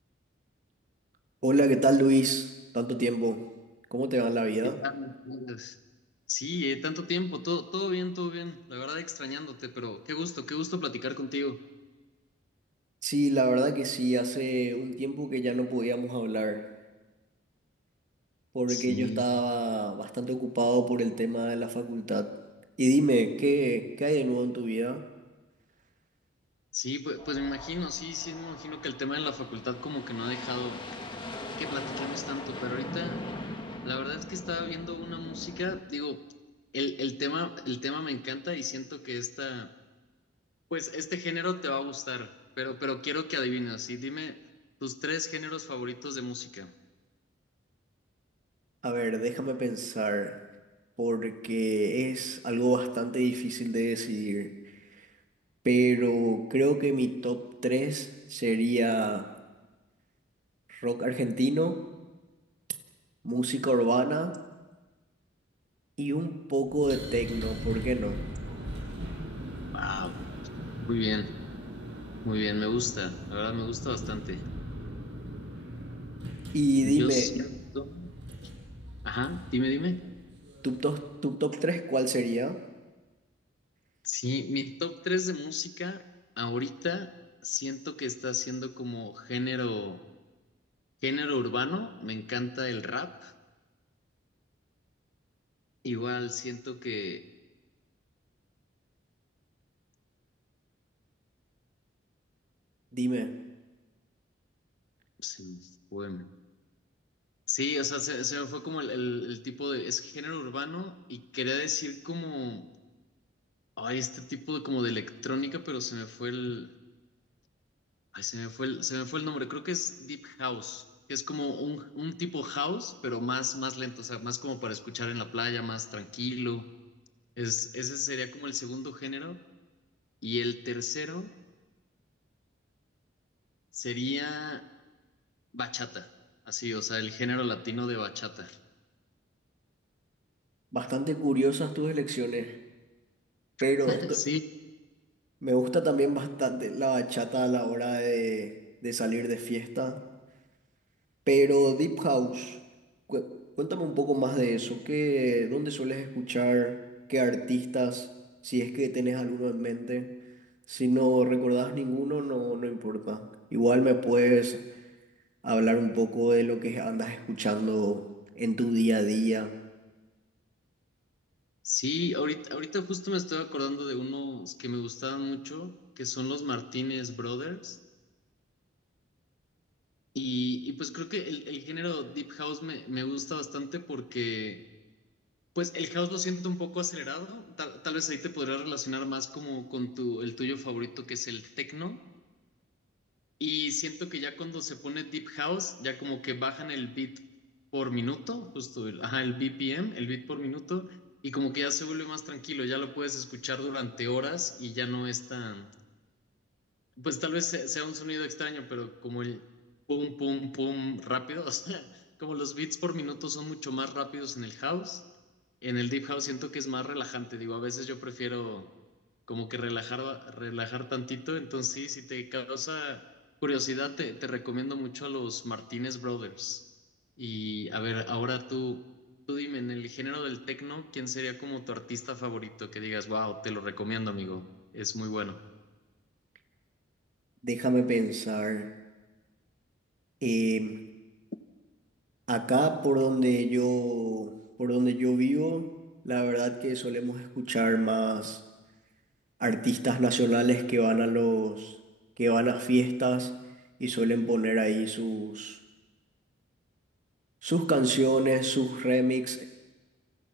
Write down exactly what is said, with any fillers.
Hola, ¿qué tal Luis? Tanto tiempo. ¿Cómo te va en la ¿Qué vida? tal? Buenas. Sí, eh, tanto tiempo, todo, todo bien, todo bien. La verdad extrañándote, pero qué gusto, qué gusto platicar contigo. Sí, la verdad que sí, hace un tiempo que ya no podíamos hablar porque yo Sí. estaba bastante ocupado por el tema de la facultad. Y dime, ¿qué, qué hay de nuevo en tu vida? Sí, pues, pues me imagino, sí, sí, me imagino que el tema de la facultad como que no ha dejado que platiquemos tanto, pero ahorita la verdad es que estaba viendo una música, digo, el, el tema, el tema me encanta y siento que esta, pues este género te va a gustar, pero, pero quiero que adivines, sí, dime tus tres géneros favoritos de música. A ver, déjame pensar, porque es algo bastante difícil de decidir, pero creo que mi top tres sería rock argentino, música urbana y un poco de techno, ¿por qué no? Wow, muy bien. Muy bien, me gusta, la verdad me gusta bastante. Y Yo dime, siento... Ajá, dime, dime. ¿tu top, tu top tres cuál sería? Sí, mi top tres de música ahorita siento que está siendo como género, género urbano. Me encanta el rap. Igual siento que Dime. sí, bueno. Sí, o sea, se, se me fue como el, el- el tipo de... Es género urbano y quería decir como... Ay, este tipo de como de electrónica, pero se me fue el... Ay, se me fue el, se me fue el nombre. Creo que es Deep House, que es como un, un tipo house, pero más, más lento, o sea, más como para escuchar en la playa, más tranquilo. Es, ese sería como el segundo género. Y el tercero sería bachata. Así, o sea, el género latino de bachata. Bastante curiosas tus elecciones, pero esto Sí, me gusta también bastante la bachata a la hora de, de salir de fiesta. Pero Deep House, cu- cuéntame un poco más de eso. ¿Qué, dónde sueles escuchar? ¿Qué artistas? Si es que tenés alguno en mente. Si no recordás ninguno, no, no importa. Igual me puedes hablar un poco de lo que andas escuchando en tu día a día. sí, ahorita, ahorita justo me estoy acordando de unos que me gustaban mucho, que son los Martínez Brothers. Y, y pues creo que el, el género Deep House me, me gusta bastante porque, pues el house lo siento un poco acelerado. Tal, tal vez ahí te podría relacionar más como con tu, el tuyo favorito, que es el techno. Y siento que ya cuando se pone Deep House, ya como que bajan el beat por minuto, justo el, ajá, el B P M, el beat por minuto, y como que ya se vuelve más tranquilo, ya lo puedes escuchar durante horas y ya no es tan, pues tal vez se- sea un sonido extraño, pero como el pum, pum, pum rápido, o sea, como los beats por minuto son mucho más rápidos en el house, en el deep house siento que es más relajante. Digo, a veces yo prefiero como que relajar, relajar tantito, entonces sí, si te causa curiosidad, te, te recomiendo mucho a los Martínez Brothers. Y a ver, ahora tú, tú dime, en el género del techno, ¿quién sería como tu artista favorito? Que digas, wow, te lo recomiendo, amigo, es muy bueno. Déjame pensar. Eh, acá por donde yo, por donde yo vivo, la verdad que solemos escuchar más artistas nacionales que van a los, que van a fiestas y suelen poner ahí sus, sus canciones, sus remix.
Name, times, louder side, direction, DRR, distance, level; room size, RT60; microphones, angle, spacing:
voice 1, 1.4-2.5 2.7-3.4 3.9-4.7 13.0-16.6 18.5-22.3 22.8-25.0 48.8-50.3 51.0-54.5 55.6-59.3 60.7-61.8 63.2-64.4 66.0-68.2 76.5-77.3 80.6-82.6 102.9-103.3 140.7-142.6 143.6-144.0 145.4-148.5 148.8-150.0 151.3-152.6 153.1-153.3 153.6-156.7 157.1-158.1 158.4-160.1 160.7-163.2 163.5-164.6 165.4-168.0 168.4-169.5 237.4-238.7 240.2-240.8 242.3-244.3 244.6-245.7 246.0-248.4 249.4-251.7 252.2-253.3 253.8-255.6 257.4-259.5, right 1 dB, 45° right, 8 dB, 1.6 m, -27 dB
voice 2, 4.6-5.7 6.3-11.6 18.7-19.2 26.7-30.8 31.6-33.2 33.8-36.2 36.7-39.7 40.7-42.3 42.6-44.4 44.8-46.7 69.7-70.1 70.9-71.3 72.2-74.4 76.8-78.1 79.0-80.0 84.0-86.0 86.4-87.1 87.4-90.0 91.0-93.3 95.8-97.2 105.2-106.3 107.5-112.7 113.8-116.7 118.1-126.7 127.4-129.4 130.2-131.3 133.7-134.6 135.5-136.1 136.5-138.6 143.9-144.4 171.6-177.8 180.1-184.6 185.6-192.0 193.4-197.2 197.7-201.0 201.2-205.7 207.0-209.4 209.9-211.9 212.2-215.0 215.6-218.7 219.3-223.0 223.4-226.6 227.2-228.8 229.3-234.5 234.7-235.4, left 3 dB, 70° left, 12 dB, 1.1 m, -33 dB
sound 1, 27.2-35.8, left 2 dB, 25° left, 1.9 m, -40 dB
sound 2, 66.6-81.1, equal, 70° right, 6.9 m, -40 dB
29.0 x 27.5 x 6.2 m, 1.2 s
head